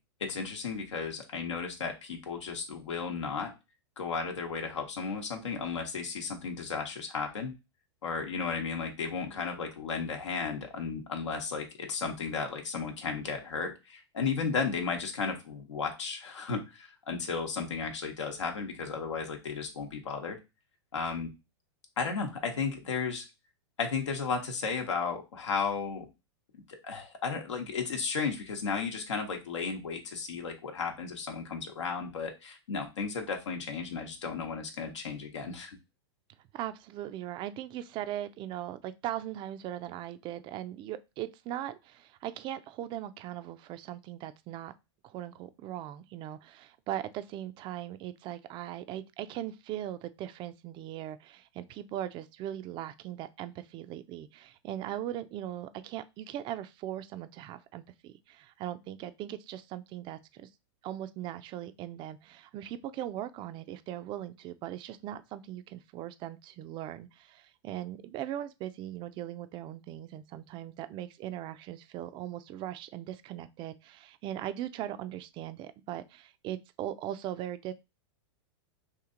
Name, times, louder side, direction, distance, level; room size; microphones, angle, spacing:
voice 1, 0.2-3.5 4.0-7.5 8.0-20.4 20.9-21.3 22.0-23.2 23.8-26.1 26.8-35.8, left 5 dB, 85° left, 0.9 m, -34 dB
voice 2, 36.5-44.7 45.0-60.5 60.8-77.7, right 12 dB, 35° right, 0.4 m, -39 dB
3.0 x 2.7 x 3.7 m
hypercardioid pair, 115°, 15 cm